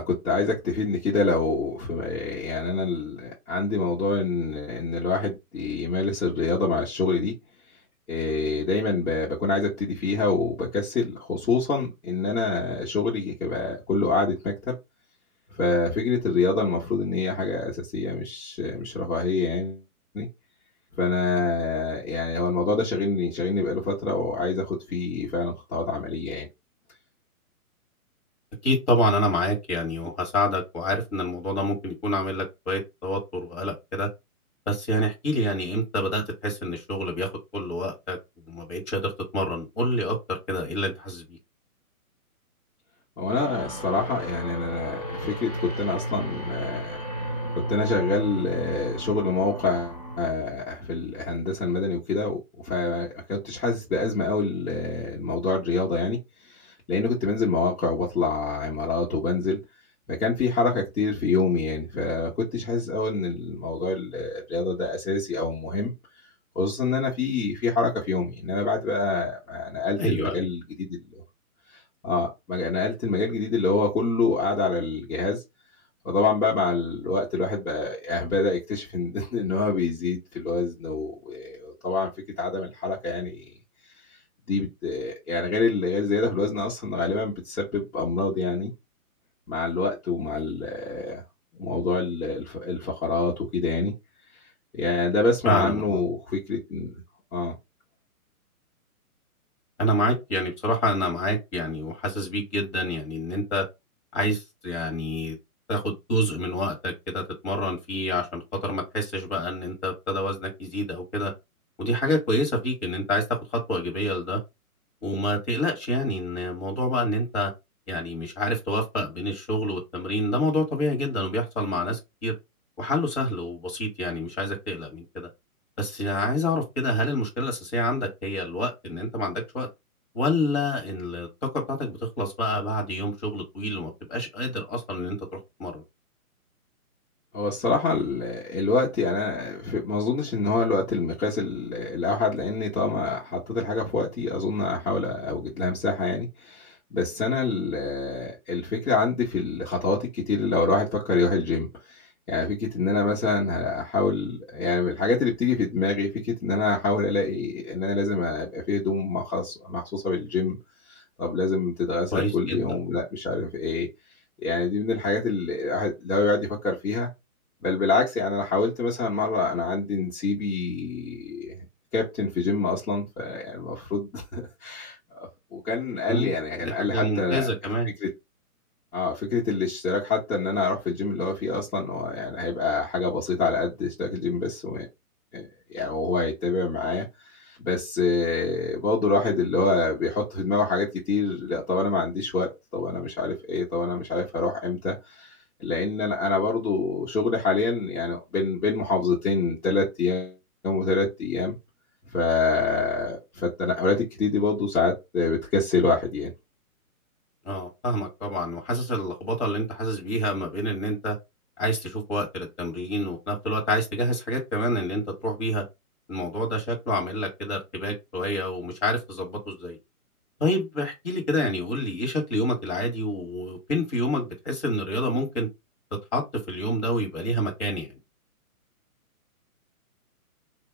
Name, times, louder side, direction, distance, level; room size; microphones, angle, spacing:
voice 1, 0.0-7.3 8.1-14.7 15.5-19.8 20.1-20.3 21.0-26.5 43.2-45.5 45.8-47.0 47.7-56.2 56.4-59.6 60.1-65.9 66.5-71.2 72.0-75.4 76.0-82.1 82.4-83.4 84.5-88.7 89.5-91.2 91.6-93.9 94.7-96.9 97.3-97.5 137.3-160.6 160.9-163.9 164.4-167.1 167.6-171.5 171.9-177.5 177.8-178.1 178.9-184.9 185.3-187.0 187.3-195.3 195.6-200.3 200.6-201.5 202.1-206.3, left 3 dB, 80° left, 1.5 m, -26 dB
voice 2, 28.6-34.1 34.7-38.2 38.5-41.4 70.0-70.3 95.4-96.0 99.8-103.6 104.1-105.4 105.7-111.3 111.8-113.2 113.5-114.4 115.0-117.5 117.9-122.3 122.8-125.3 125.8-129.7 130.1-135.8 162.1-162.6 176.1-176.3 176.6-177.9 207.4-211.2 211.6-215.6 216.1-219.8 220.4-225.5 226.1-227.9, left 1 dB, 50° left, 1.6 m, -27 dB
sound 1, 43.3-50.3, right 1 dB, 30° left, 0.4 m, -33 dB
2.7 x 2.1 x 3.4 m
hypercardioid pair, 155°, 44 cm